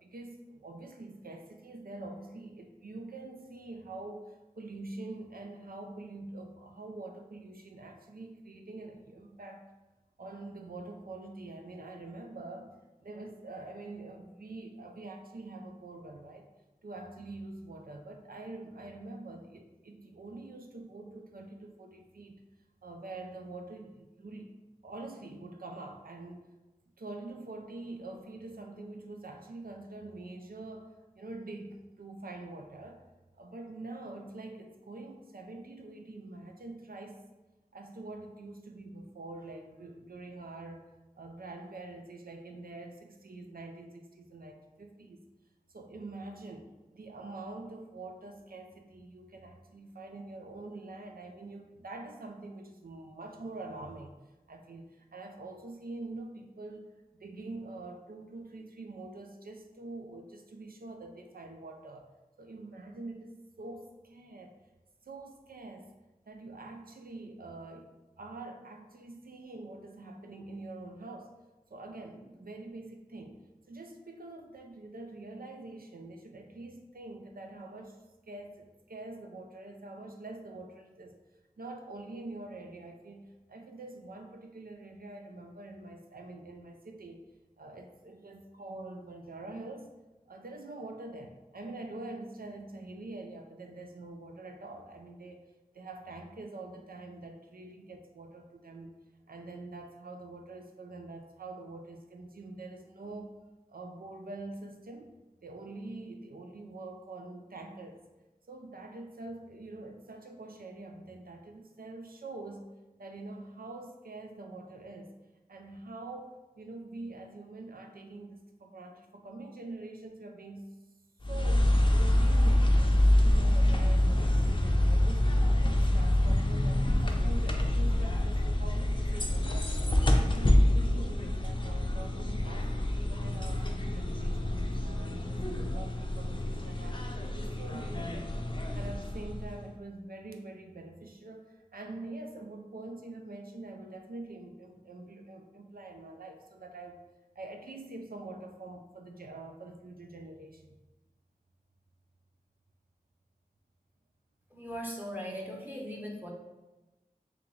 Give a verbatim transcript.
because obviously scarcity is there. Obviously, if you can see how pollution and how pollute uh, how water pollution actually creating an impact on the water quality. I mean, I remember there was uh, I mean uh, we uh, we actually have a bore well, right, to actually use water, but i i remember it, it only used to go to thirty to forty feet, uh, where the water will honestly would come up, and thirty to forty uh, feet is something which was actually considered major, you know, dig to find water. Uh, but now it's like it's going seventy to eighty, imagine thrice as to what it used to be before, like du- during our uh, grandparents age, like in their sixties, nineteen sixties and nineteen fifties. So imagine the amount of water scarcity you can actually find in your own land. I mean, you, that is something which is much more alarming, I feel. And I've also seen, you know, people digging uh, two, two, three, three motors just to just to be sure that they find water. So imagine, it is so scarce, so scarce that you actually uh, are actually seeing what is happening in your own house. So again, very basic thing. So just because of that, that realization, they should at least think that how much scarce scarce the water is, how much less the water is. Not only in your area. I feel I feel there's one particular area I remember in my I mean in my city. Uh, it's it is called Banjara Hills. Uh, there is no water there. I mean, I do understand it's a hilly area, but then there's no water at all. I mean, they they have tankers all the time that really gets water to them, and then that's how the water is filled, and that's how the water is consumed. There is no uh, borewell system. They only they only work on tankers. So that itself, you know, it's such a posh area, but then that itself shows that, you know, how scarce the water is, and how, you know, we as human are taking this for granted. For coming generations, we are being so, you know, lenient, you know, aware of the decision. I just hope it starts working, and sometimes the issues that just to how to take the water, we need to do it, that uh, probably even in our future generations, this is a topic conversation I had with the same time, and at the same time it was very, very beneficial. And yes, what points you have mentioned, I will definitely im- im- im- im- imply in my life, so that I, I at least save some water for, for the ge- uh, for the future generation. You are so right. I totally agree with what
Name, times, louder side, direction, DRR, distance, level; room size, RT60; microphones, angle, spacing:
voice 1, 0.0-9.6 10.2-12.7 13.0-16.5 16.8-22.4 22.8-24.5 24.8-26.4 27.0-33.0 33.4-37.2 37.7-40.9 41.2-45.2 45.7-54.2 54.5-62.1 62.4-64.6 65.0-65.9 66.3-67.9 68.2-71.3 71.7-73.4 73.7-78.0 78.3-81.2 81.6-87.2 87.6-89.9 90.3-95.4 95.7-99.0 99.3-103.4 103.7-105.1 105.4-108.0 108.5-112.7 113.0-115.1 115.5-120.8 121.3-132.7 133.1-138.3 138.8-147.0 147.4-150.8 155.0-155.1, right 2 dB, 80° right, 3 dB, 0.4 m, -45 dB
sound 1, 121.2-139.7, left 1 dB, 35° left, 0.5 m, -26 dB
voice 2, 154.5-156.3, equal, 10° right, -1 dB, 0.9 m, -39 dB
3.7 x 3.4 x 3.1 m, 1.1 s
wide cardioid pair, 45°, 15 cm